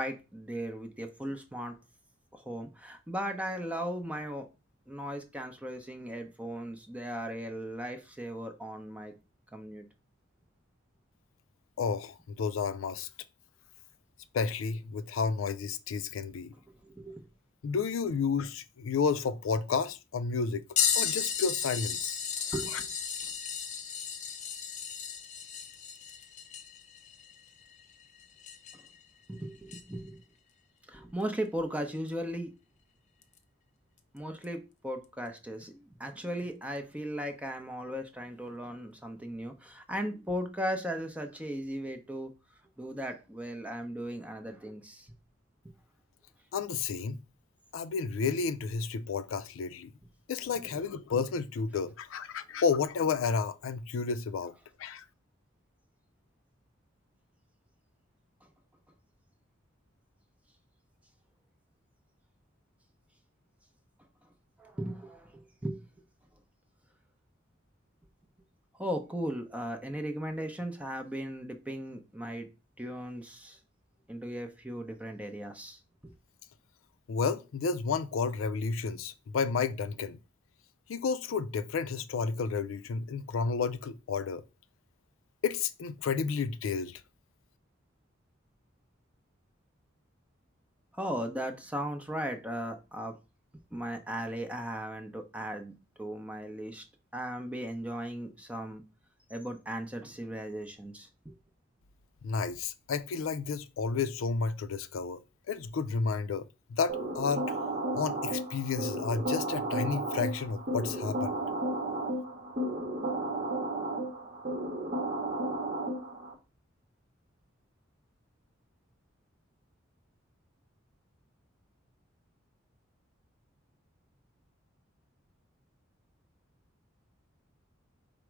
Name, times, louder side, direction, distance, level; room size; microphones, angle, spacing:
voice 1, 0.0-1.8 2.3-4.5 4.9-9.1 9.5-9.9 16.8-17.3 22.5-22.9 28.7-28.8 29.3-30.2 30.9-32.5 34.1-42.3 42.8-45.1 64.6-65.8 68.8-72.5 72.8-73.6 74.1-75.8 90.9-93.1 93.7-96.8 97.1-98.8 99.3-101.3, equal, 5° right, 0.6 m, -37 dB
voice 2, 11.8-13.1 14.3-16.5 17.6-20.6 20.9-22.2 22.7-22.8 46.5-47.2 47.7-49.9 50.3-55.0 77.1-80.2 80.9-84.4 85.4-87.0 102.2-105.2 105.5-106.4 106.7-107.6 107.9-111.4, left 5 dB, 85° left, 0.4 m, -31 dB
sound 1, 20.8-29.0 29.7-29.8 32.1-32.2 33.2-33.4 34.4-34.5, left 7 dB, 40° left, 0.5 m, -34 dB
sound 2, 106.9-116.3, right 1 dB, 40° right, 0.8 m, -33 dB
4.8 x 2.0 x 4.5 m
head